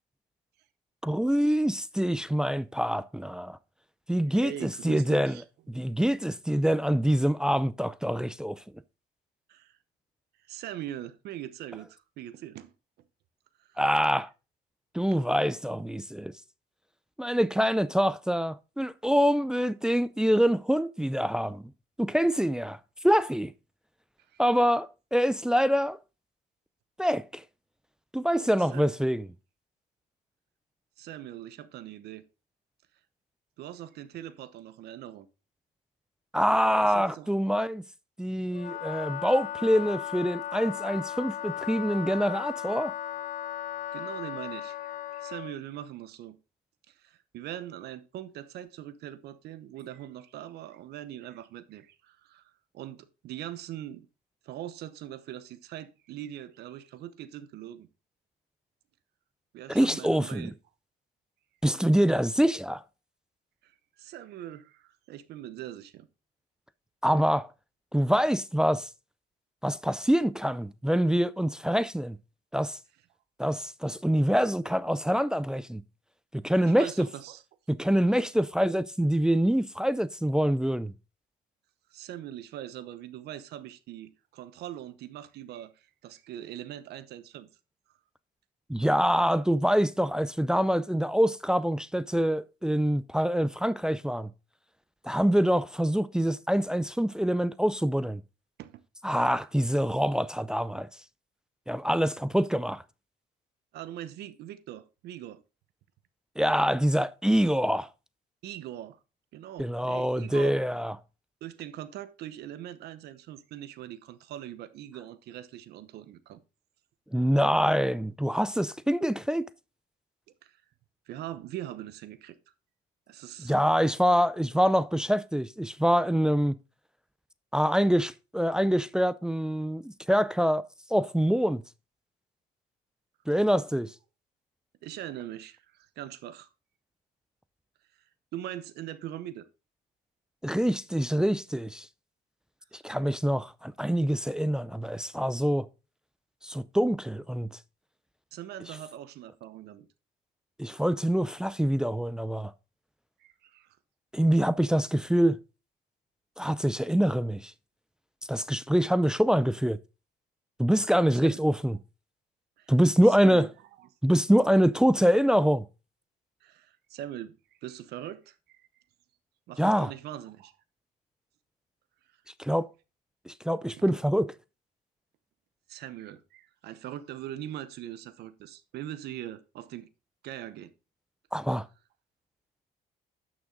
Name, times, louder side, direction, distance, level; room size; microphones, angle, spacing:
voice 1, 1.0-3.6 4.1-5.3 5.7-8.6 13.8-14.3 14.9-16.3 17.2-21.6 22.0-22.8 23.0-23.5 24.4-26.0 27.0-27.4 28.1-29.3 36.3-37.8 38.2-42.9 59.7-60.5 61.6-62.8 67.0-67.5 67.9-68.9 69.6-72.2 72.5-72.8 73.4-75.8 76.3-77.1 77.7-80.9 88.7-94.3 95.0-98.2 99.0-100.9 101.7-102.8 106.4-107.9 109.6-110.9 117.1-119.5 123.4-126.6 127.5-130.6 130.9-131.6 133.3-133.9 140.4-141.9 142.7-145.7 146.4-147.5 150.6-152.5 154.1-155.4 156.4-157.5 158.3-159.8 160.6-161.8 162.7-163.5 164.0-165.7 169.6-169.9 172.4-172.7 173.3-174.3 181.3-181.7, equal, 5° right, 0.4 m, -25 dB
voice 2, 4.3-5.4 9.5-9.8 10.5-12.7 13.6-13.8 24.3-24.4 28.6-28.8 31.0-32.2 33.6-35.3 36.8-37.3 43.9-46.4 46.9-54.1 54.4-57.9 59.5-60.5 63.6-66.1 76.6-77.4 81.9-87.5 98.6-98.8 103.7-105.4 108.4-109.0 109.3-110.6 111.4-116.4 120.4-120.6 121.1-122.4 123.1-123.5 134.8-136.5 138.3-139.4 148.3-149.9 153.2-153.8 161.2-161.4 162.6-162.7 163.0-163.5 166.4-168.7 169.5-170.6 175.7-179.9 180.2-180.7, right 12 dB, 75° right, 1.0 m, -41 dB
Wind instrument woodwind instrument, 38.5-45.6, left 10 dB, 55° left, 0.5 m, -36 dB
11.0 x 6.2 x 3.9 m
cardioid pair, 110°, 17 cm